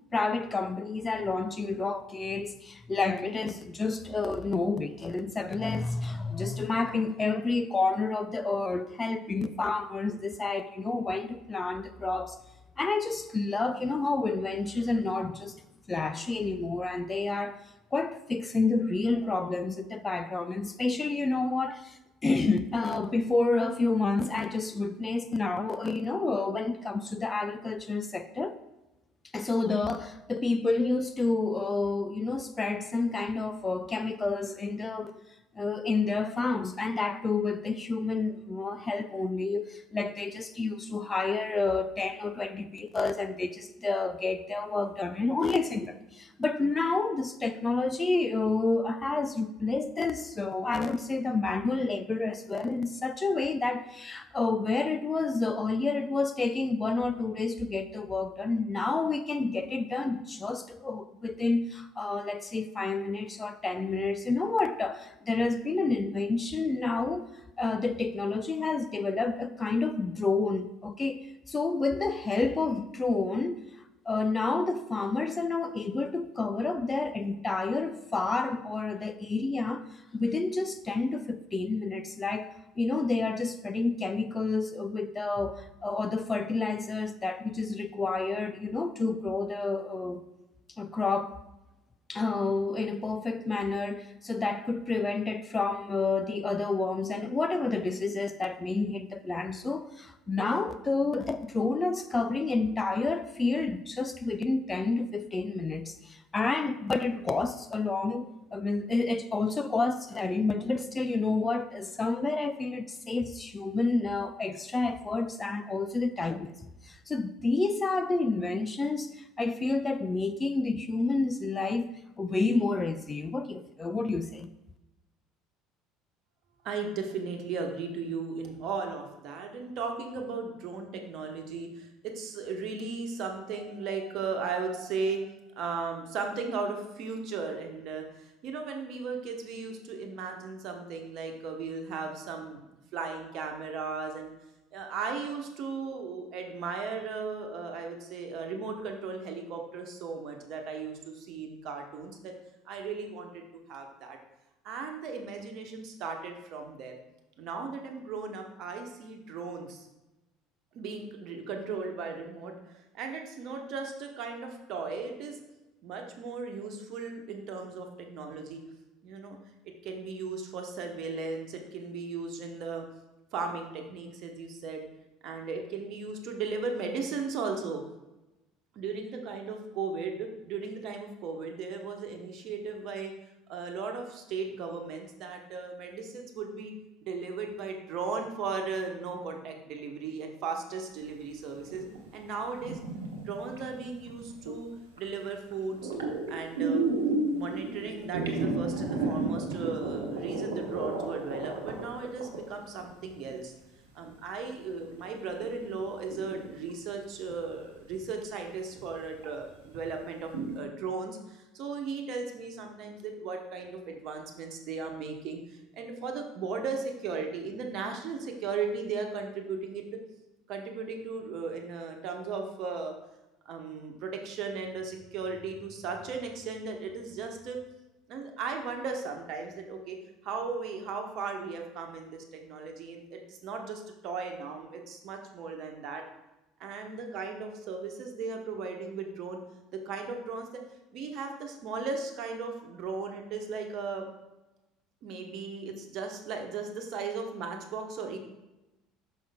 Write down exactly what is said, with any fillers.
Private companies are launching rockets like it is just uh, no big deal in seconds, just mapping every corner of the earth, helping farmers decide, you know, when to plant the crops. And I just love, you know, how inventions are not just flashy anymore, and they are quite fixing the real problems in the background. And especially, you know what, uh, before a few months I just witnessed now, uh, you know, uh, when it comes to the agriculture sector. So the the people used to uh, you know, spread some kind of uh, chemicals in the uh, in their farms, and that too with the human uh, help only. Like they just used to hire uh, ten or twenty people, and they just uh, get their work done in only a single day. But now this technology uh, has replaced this, so I would say the manual labor as well, in such a way that uh, where it was uh, earlier it was taking one or two days to get the work done, now we can get it done just uh, within uh, let's say five minutes or ten minutes. You know what, uh, there has been an invention now. Uh, the technology has developed a kind of drone. Okay, so with the help of drone, uh, now the farmers are now able to cover up their entire farm or the area within just ten to fifteen minutes. Like, you know, they are just spreading chemicals with the uh, or the fertilizers that which is required, you know, to grow the uh, uh, crop uh, in a perfect manner, so that could prevent it from uh, the other worms and whatever the diseases that may hit the plant. So now the, the drone is covering entire field just within ten to fifteen minutes. And but it costs a long, I mean, it it also costs very much, but still, you know what, somewhere I feel it saves human uh, extra efforts and also the time as well. So these are the inventions I feel that making the human's life way more easy. What do you what do you say? I definitely agree to you in all of that. And talking about drone technology, it's really something like uh, I would say um, something out of future. And uh, you know, when we were kids, we used to imagine something like uh, we'll have some flying cameras, and uh, I used to admire, uh, uh, I would say, uh, remote control helicopters so much that I used to see in cartoons that I really wanted to have that, and the imagination started from there. Now that I'm grown up, I see drones being re- controlled by remote, and it's not just a kind of toy, it is much more useful in terms of technology. You know, it can be used for surveillance, it can be used in the farming techniques, as you said, and it can be used to deliver medicines also. During the kind of covid during the time of covid, there was an initiative by a lot of state governments that uh, medicines would be delivered by drone for uh, no contact delivery and fastest delivery services. And nowadays drones are being used to deliver foods, and uh, monitoring, that is the first and the foremost uh, reason the drones were developed. But now it has become something else. um, I uh, My brother-in-law is a research uh, research scientist for uh, d- development of uh, drones. So he tells me sometimes that what kind of advancements they are making, and for the border security, in the national security, they are contributing it contributing to uh, in uh, terms of uh, um, protection and uh, security to such an extent that it is just. Uh, and I wonder sometimes that okay, how we how far we have come in this technology. And it's not just a toy now; it's much more than that. And the kind of services they are providing with drone, the kind of drones that we have, the smallest kind of drone, it is like a maybe it's just like just the size of matchbox, or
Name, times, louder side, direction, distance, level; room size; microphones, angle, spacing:
voice 1, 0.1-12.4 12.8-15.6 15.9-17.6 17.9-28.6 29.3-35.1 35.6-67.3 67.6-73.6 74.1-79.8 80.1-82.5 82.8-90.2 90.8-91.4 92.1-116.5 116.8-121.9 122.2-124.5, left 3 dB, 25° left, 0.4 m, -29 dB
voice 2, 126.6-144.3 144.7-152.3 152.6-154.2 154.6-156.9 157.4-159.9 160.7-165.4 165.8-168.6 169.0-169.4 169.6-172.8 173.3-174.9 175.2-177.8 178.7-183.1 183.5-186.7 187.0-191.9 192.1-192.8 193.2-194.7 195.0-195.9 196.3-196.9 197.3-203.5 203.9-220.0 220.5-222.9 223.4-227.6 228.1-230.0 230.2-236.0 236.6-239.4 239.7-240.6 240.9-244.1 245.0-248.2, right 4 dB, 60° right, 1.2 m, -36 dB
sound 1, 191.5-194.5 195.0-195.3 195.5-203.4 204.0-204.1 204.5-206.9 207.3-207.5 207.9-208.0 208.7-208.8 209.2-209.3 209.6-209.8 210.2-210.5, right 3 dB, 85° right, 1.1 m, -33 dB
6.2 x 5.5 x 3.6 m
hypercardioid pair, 65°, 0 cm